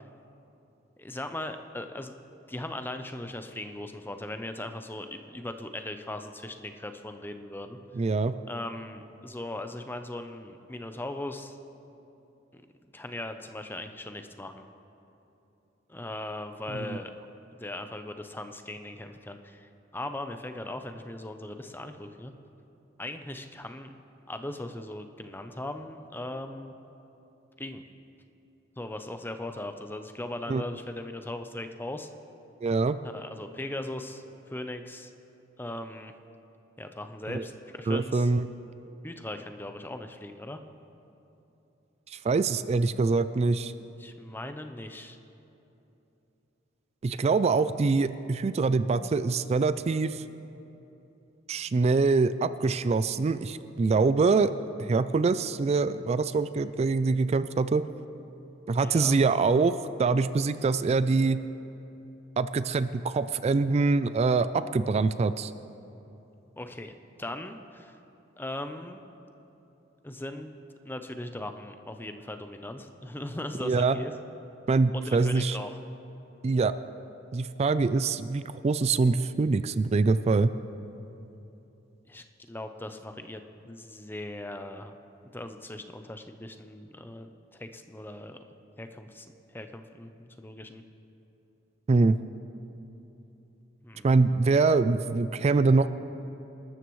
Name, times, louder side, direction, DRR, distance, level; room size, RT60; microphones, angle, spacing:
voice 1, 1.0-2.1 2.5-7.8 8.5-11.6 12.5-12.6 12.9-14.6 15.9-17.1 17.6-22.3 23.0-23.9 24.3-26.7 27.6-27.8 28.8-32.1 33.0-35.1 35.6-36.1 36.8-38.3 39.0-40.6 44.0-45.2 58.8-59.2 66.6-68.0 68.4-69.1 70.0-70.5 70.9-74.1 74.9-75.8 82.1-85.0 85.3-88.4 88.8-89.3 89.5-90.8 93.8-94.1, left 1 dB, 10° left, 7 dB, 0.6 m, -39 dB
voice 2, 7.9-8.3 16.7-17.0 30.5-30.6 32.6-33.0 37.3-37.4 37.9-38.4 42.1-43.7 47.0-50.2 51.5-54.5 54.8-57.8 58.7-61.4 62.4-65.5 73.6-74.0 74.7-75.6 76.4-76.7 77.3-80.5 91.9-92.2 94.0-95.9, right 4 dB, 35° right, 13 dB, 0.3 m, -24 dB
25.0 x 13.0 x 3.2 m, 2.9 s
head